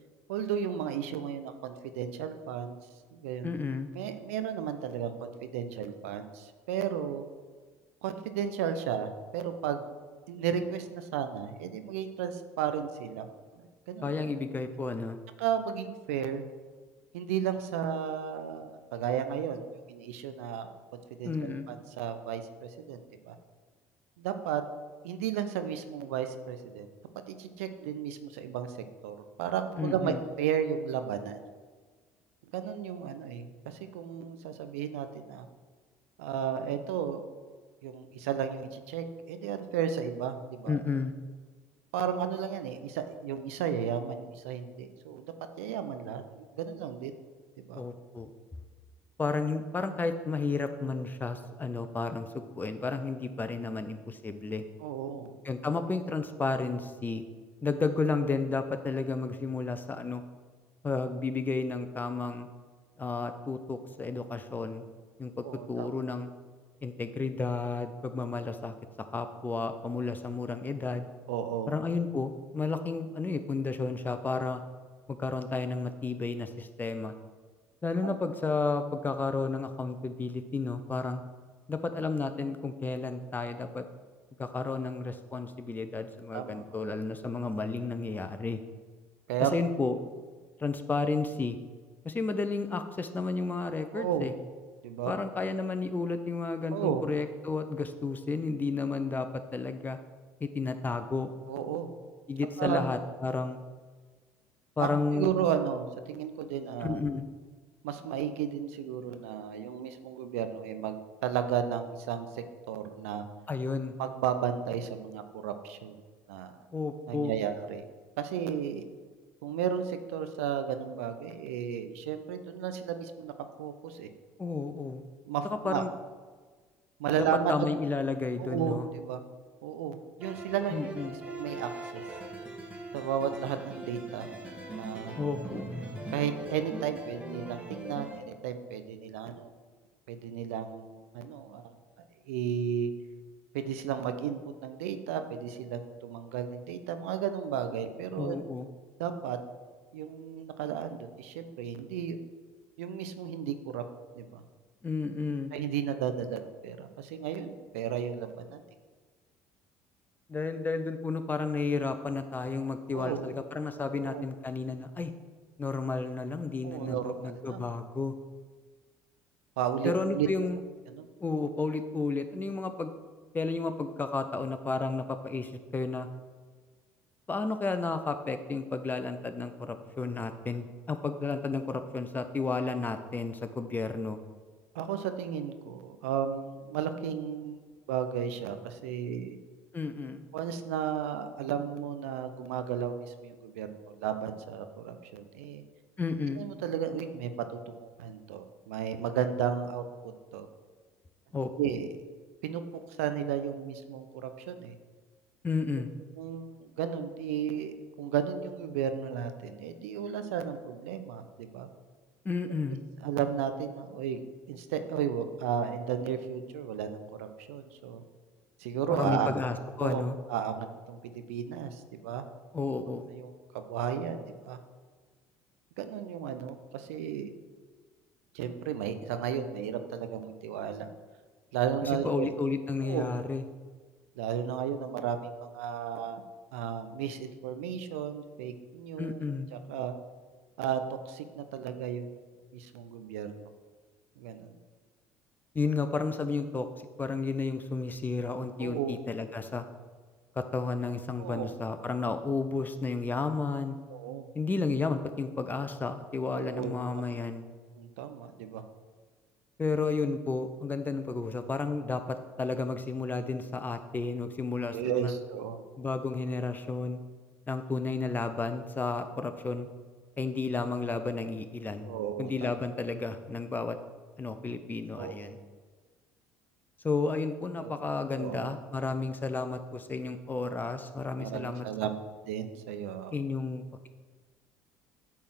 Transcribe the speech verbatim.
Although yung mga issue ngayon ng confidential funds, gayon, Mm. me meron naman talagang confidential funds, pero confidential siya, pero 'pag ni-request na sana, eh, di maging transparency lang, gano'n lang. Kayang ibigay po ano? Tsaka maging fair, hindi lang sa kagaya ngayon yung ini-issue na confidential Mm. funds sa Vice President, 'di ba? Dapat hindi lang sa mismong Vice President, dapat iche-check din mismo sa ibang sektor para kumbaga may Mm. fair yung labanan. Gano'n yung ano, eh, kasi kung sasabihin natin na, ah, eto yung isa lang yung iche-check, eh, di unfair sa iba, 'di ba? Mm. Parang ano lang yan, eh, isa yung isa yayaman, yung isa hindi. So, dapat yayaman lahat, gano'n lang din, 'di ba? Opo. Parang yung parang kahit mahirap man siya ano, parang sugpuin, parang hindi pa rin naman imposible. Oo. Yun, tama po yung transparency. Dagdag ko lang din, dapat talaga magsimula sa ano, pagbibigay ng tamang, ah, tutok sa edukasyon. Yung Oo, pagtuturo tama. ng integridad, pagmamalasakit sa kapwa, pamula sa murang edad. Parang Oo. ayun po, malaking ano, eh, pundasyon siya para magkaroon tayo ng matibay na sistema. Lalo na 'pag sa pagkakaroon ng accountability 'no, parang dapat alam natin kung kailan tayo dapat magkakaroon ng responsibilidad sa mga Tama. ganito, lalo na sa mga maling nangyayari. Kaya Kasi yun po, transparency, kasi madaling access naman yung mga records, eh. Oo, 'di ba? Parang kaya naman iulat yung mga ganitong Oo. proyekto at gastusin, hindi naman dapat talaga itinatago. Oo, Higit sa tsaka lahat parang Ako parang siguro ano, sa tingin ko din, ah, Mm. mas maigi din siguro na yung mismong gobyerno, eh, magtalaga ng isang sektor na Ayun. magbabantay sa mga korapsyon na Opo. nangyayari. Kasi kung merong sektor sa gano'ng bagay, eh, siyempre dun lang sila mismo naka-focus, eh. Oo, Maf tsaka ma parang dapat malalaman tama ng yung ilalagay dun oo, 'di 'no? ba? Oo, yun sila lang yung Mm. mismong may access sa bawat lahat ng data na Opo. kahit anytime puwede nilang tingnan, anytime puwede nilang ano, puwede nilang ano, ah, i puwede silang mag-input ng data, puwede silang tumanggal ng data, mga gano'ng bagay. Pero Oo. dapat yung nakalaan dun is siyempre hindi yung mismong hindi korap, 'di ba? Mm. Ay hindi nadadala ng pera, kasi ngayon pera yung labanan, eh. Dahil dahil dun po 'no, parang nahihirapan na tayong magtiwala Oo, talaga, parang nasabi natin oo. kanina na, "Ay, normal na lang, 'di na Oo, naba normal na. nagbabago." Pero ano po Paulit-ulit, yung gano'n. oo, paulit-ulit. Ano yung mga pag kailan yung mga pagkakataon na parang napapaisip kayo na paano kaya nakakaapekto yung paglalantad ng korapsyon natin ang paglalantad ng korapsyon sa tiwala natin sa gobyerno? Ako sa tingin ko, um, malaking bagay siya kasi Mm. once na alam mo na gumagalaw mismo yung gobyerno laban sa korapsyon, eh, titingnan mo Mm. talaga, "Uy, may patutunguhan 'to, may magandang output 'to." Kasi Opo. pinupuksa nila yung mismong korapsyon, eh. Mm. Kung gano'n, 'di kung gano'n yung gobyerno natin, eh, 'di wala sanang problema, 'di ba? At least Mm. alam natin na, uy, instead uy, ah, in the near future wala ng korapsyon. So, siguro Parang may aangat pag-asa po oo, ano? aangat 'tong Pilipinas, 'di ba? Pati na Oo. yung kabuhayan, 'di ba? Gano'n yung ano, kasi siyempre may sa ngayon mahirap talagang magtiwala, lalo na Kasi yung paulit-ulit ang oo, nangyayari. lalo na ngayon na maraming mga, ah, misinformation, fake news, Mm. tsaka, ah, toxic na talaga yung mismong gobyerno, gano'n. Yun nga, parang sabi niyong toxic, parang yun na yung sumisira unti-unti Oo. talaga sa katawan ng isang Oo. bansa. Parang nauubos na yung yaman, Oo. hindi lang yung yaman pati yung pag-asa, tiwala ng Oo, tama. mamamayan. Hmm, tama, 'di ba? Pero ayun po, ang ganda ng pag-uusap. Parang dapat talaga magsimula din sa atin, magsimula sa mga Yes, oo. bagong henerasyon ng tunay na laban sa korapsyon ay hindi lamang laban ng iilan, Oo, kundi tama. laban talaga ng bawat ano, Pilipino, ayan. Oo. So ayun po, Oo. napakaganda. Maraming salamat po sa inyong oras. Maraming Maraming salamat sa salamat din sa'yo. inyong paki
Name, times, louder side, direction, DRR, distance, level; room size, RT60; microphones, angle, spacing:
voice 1, 0.3-2.8 3.1-3.5 3.9-7.2 8.0-9.8 10.3-13.3 13.5-14.2 15.4-16.4 17.1-20.7 21.1-23.3 24.2-24.6 25.0-26.9 27.3-28.8 29.0-31.4 32.5-35.5 36.2-37.3 37.8-40.8 41.9-45.3 45.6-47.1 47.6-47.8 54.8-55.4 65.4-65.9 71.3-71.7 78.0-78.2 86.3-86.9 89.3-89.6 93.9-94.3 94.8-95.1 96.7-97.0 101.5-102.0 102.6-102.8 104.8-104.9 105.1-107.0 107.8-113.2 114.0-115.9 116.3-116.5 117.1-117.8 118.2-118.8 119.4-123.3 123.6-124.1 125.3-125.8 127.0-127.5 128.4-129.2 129.6-132.0 132.9-134.3 134.7-135.2 136.1-139.5 140.1-141.7 142.3-142.9 143.5-148.4 149.0-149.4 149.9-152.2 152.8-153.8 154.2-154.4 155.5-158.6 162.9-163.4 163.9-164.2 166.6-167.6 169.6-170.3 170.9-171.1 184.7-187.6 187.9-189.4 190.3-193.7 194.0-195.6 196.3-197.3 197.7-199.8 200.3-200.5 201.6-201.9 202.4-204.7 206.2-211.7 213.0-214.2 214.5-218.0 218.6-219.3 219.8-220.0 220.3-222.2 223.1-224.2 224.5-224.6 225.8-227.3 228.3-230.9 231.5-232.3 232.8-233.1 234.2-236.2 236.5-239.2 239.5-239.9 240.6-242.1 242.5-243.4 244.2-244.6 248.6-249.0 251.2-251.5 253.9-254.3 256.3-257.3 257.8-258.6 264.7-265.6 271.8-272.5 275.0-275.3 277.6-277.8 278.2-278.5 281.2-282.0 282.3-283.1, right 9 dB, 80° right, 9 dB, 0.5 m, -34 dB
voice 2, 3.4-3.9 14.0-15.2 21.2-21.7 29.8-30.2 40.7-41.1 47.7-48.3 49.2-54.6 55.4-57.2 57.6-60.2 60.8-62.5 63.0-64.8 65.2-66.3 66.8-68.7 69.1-71.1 71.7-74.6 75.1-77.1 77.8-81.2 81.7-83.9 84.4-88.6 89.5-90.0 90.6-91.6 92.0-94.3 95.1-99.3 99.5-100.0 100.4-101.3 102.3-103.6 104.8-105.3 106.8-107.2 113.5-113.9 116.7-117.3 124.4-125.0 125.4-125.9 127.2-128.9 130.7-131.1 135.2-135.6 148.2-148.7 154.8-155.5 160.3-165.1 165.6-168.1 169.8-170.6 171.2-172.9 173.3-176.1 177.3-184.2 189.7-190.2 196.0-196.4 201.3-201.7 205.4-205.9 212.2-212.8 218.9-220.1 222.5-223.1 231.8-233.4 239.0-239.5 245.5-246.7 247.0-249.6 250.4-253.8 254.3-257.5 259.6-265.1 265.8-267.0 267.5-269.7 270.2-271.9 272.2-273.8 274.2-275.4 276.8-281.6 283.1-283.6, left 4 dB, 25° left, 9 dB, 0.8 m, -32 dB
sound 1, 130.2-138.2, right 2 dB, 15° right, 1.6 m, -41 dB
8.6 x 3.7 x 6.2 m, 1.4 s
hypercardioid pair, 60°, 7 cm